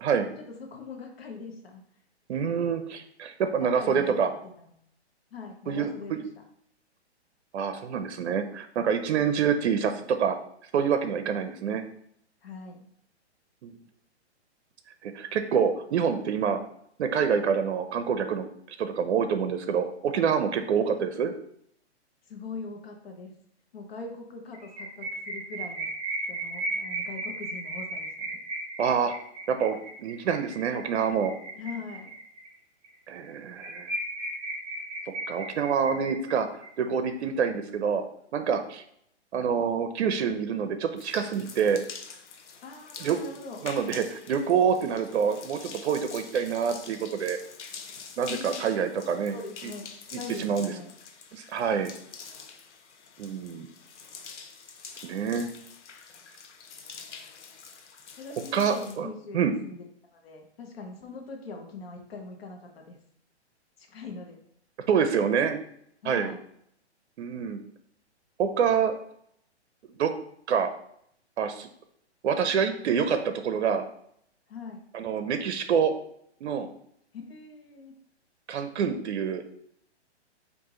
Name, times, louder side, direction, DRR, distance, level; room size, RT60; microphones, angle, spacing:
voice 1, 0.4-1.8 3.6-4.4 5.3-6.2 12.4-12.9 20.8-20.9 22.3-23.3 23.7-25.9 26.3-28.4 31.5-32.1 42.6-43.6 48.3-48.8 49.1-50.9 58.2-59.9 60.1-63.0 63.8-64.4 66.0-66.4 74.5-74.8 77.1-77.9, left 4 dB, 60° left, 3 dB, 0.9 m, -42 dB
voice 2, 2.3-4.3 5.7-6.2 7.5-10.4 10.7-11.8 13.6-13.8 15.0-16.6 17.0-18.5 18.8-21.3 28.8-29.1 29.5-31.3 33.1-33.9 35.1-38.0 38.3-38.8 39.3-41.8 43.0-43.2 43.6-47.4 48.2-49.4 49.6-49.7 50.4-50.7 51.3-51.9 53.2-53.7 55.0-55.5 58.5-59.1 59.3-59.5 64.9-65.6 66.0-66.3 67.2-67.6 68.4-68.9 70.0-70.1 70.5-70.7 71.4-71.7 72.2-73.8 74.9-75.9 76.4-76.7 78.5-79.4, right 7 dB, 70° right, 8 dB, 0.6 m, -26 dB
sound 1, 24.5-32.5 32.8-32.9 33.2-33.3 33.6-36.7, right 2 dB, 25° right, 1.0 m, -35 dB
sound 2, 41.0-59.0, left 5 dB, 85° left, 0.8 m, -45 dB
4.7 x 2.5 x 3.7 m, 0.70 s
hypercardioid pair, 150°, 34 cm